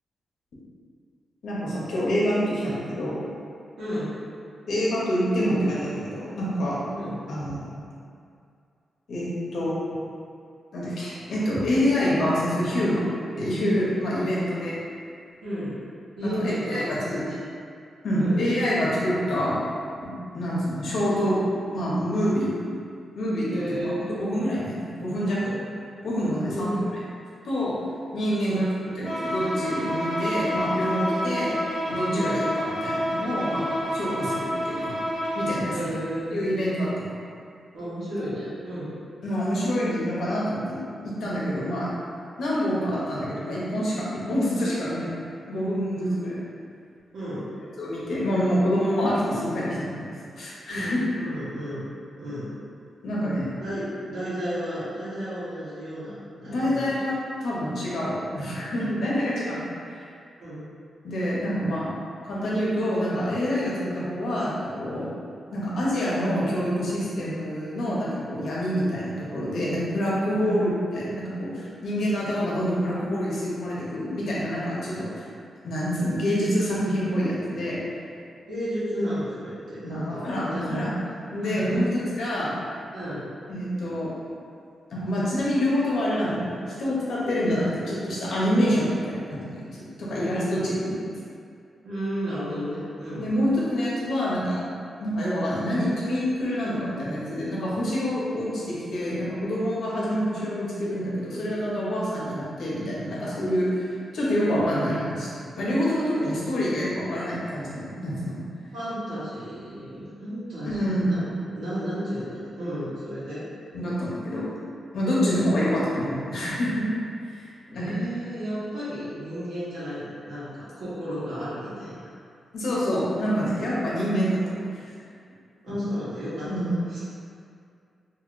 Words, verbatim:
なんかさ、今日映画見てきたんだけど、映画と言ってもって感じなんだけど、なんか、うん、あの、えっと、なんだっけ、えっと、エーアイ バーサス ヒューマンっていう、まあ、イベントで、うん。あの、エーアイ が作っ、うん、うん、エーアイ が作った、なんつうの、ショート、まあ、ムービー、ムービーって言っても、まあ、ほんとごふんぐらいね。ごふん弱。ごふんもない、さんぷんぐらいのやつと、人間が作ったやつ、どっちを見て、まあ、両方見て、どっちがいいかみたいなのを、まあ、評価するっていうか、みたいなさ、いうイベントだったの。面白いね。うん、まあ、面白いのかなと思って行ったんだけど、まあ、何本かあったんだけど、まあ、いっぽんしか、いっぽんずつしか見れなくて、ごふんずつぐらいのうん、やつを見て、まあ、もう子供も飽きてすぐ帰ってきたんだけどさ。うん、うん、うん、うん。なんかね、題題材は、題材は同じような内容なの？題材は多分違う。題材が違うの。うん、で、なんかまあ、簡単に言うと、なんか エーアイ が作った方は、なんかこう、なんかアジアの教育システムのなんかこう闇みたいなところで、なんかブラックホールみたいな、なんかこう、人間の頭がどんどんブラックホールに吸い込まれていくみたいな、なんかちょっと、なんつうの、芸術作品っぽいやつで、芸術なのそれって。なんかわからん、わからん。で、もう一つが、うん、えっと、あまあ、ちなみに両方ともあれなんだけど、人を使ってるんじゃなくて、ちょっとしたアニメーションみたいな感じのやつとか、イラストチックのやつ。うん、なるほどね。うん、で、もう一つのやつは、なんか、なんかよくわかんない。何トゥインクルなんとかみたいなやつで、なんか星が落ちてきて、なんか子供が初め星を見つけるんだけど、それがだんだんおばあさんになって、みたいな、なんかそういう、ちょっとよくわかんない話。まあ、両方とも特にストーリーがよくわからない感じの、なんつうの。ファンタジー、ファンタジー、うん、な、な、なんていうのかな。うん、それで。だったんだけど、まあ、どっちの方が良かったと思う。なんか、えー、やっぱり人間じゃないの？なんか心があるみたいな。そうそう、なんかね、やっぱ人間だった。あ、そうなんだ。よかった。うん。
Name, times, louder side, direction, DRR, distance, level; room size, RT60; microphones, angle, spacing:
voice 1, 1.4-3.1 4.7-6.8 7.3-7.7 9.1-10.0 10.7-13.1 13.3-14.8 16.2-17.2 18.0-19.6 20.0-21.4 21.7-22.6 23.2-25.5 26.0-26.7 27.4-27.7 28.1-28.6 29.0-31.5 31.9-34.9 35.3-35.7 36.3-37.1 39.2-40.8 41.0-41.9 42.4-46.4 47.8-50.1 50.4-51.0 53.0-53.5 56.4-60.0 61.0-62.0 62.3-65.1 65.5-75.2 75.6-77.8 79.8-80.9 81.3-81.9 82.2-82.5 83.5-84.1 84.9-89.6 90.0-91.1 93.1-94.6 95.0-103.8 104.1-105.3 105.6-108.4 110.6-111.2 113.7-114.5 114.9-116.8 117.3-117.9 122.5-124.6 126.4-126.7, equal, 75° left, -7 dB, 0.8 m, -26 dB
voice 2, 3.8-4.1 6.9-7.1 11.5-11.6 15.4-15.8 16.2-17.4 18.1-18.4 23.5-24.2 26.4-26.8 28.4-28.6 32.1-32.4 35.7-36.4 37.7-38.9 47.1-47.5 50.7-51.8 52.2-52.5 53.6-57.0 59.1-59.2 60.4-60.6 70.4-70.6 78.5-80.8 81.4-81.8 82.9-83.2 91.8-93.2 108.7-111.2 111.4-113.5 117.7-122.1 125.6-127.1, equal, 80° right, -11 dB, 1.2 m, -33 dB
Bowed string instrument, 29.0-35.7, equal, 30° right, 0.8 m, -28 dB
2.8 x 2.5 x 2.9 m, 2.3 s
cardioid pair, 105°, 0 cm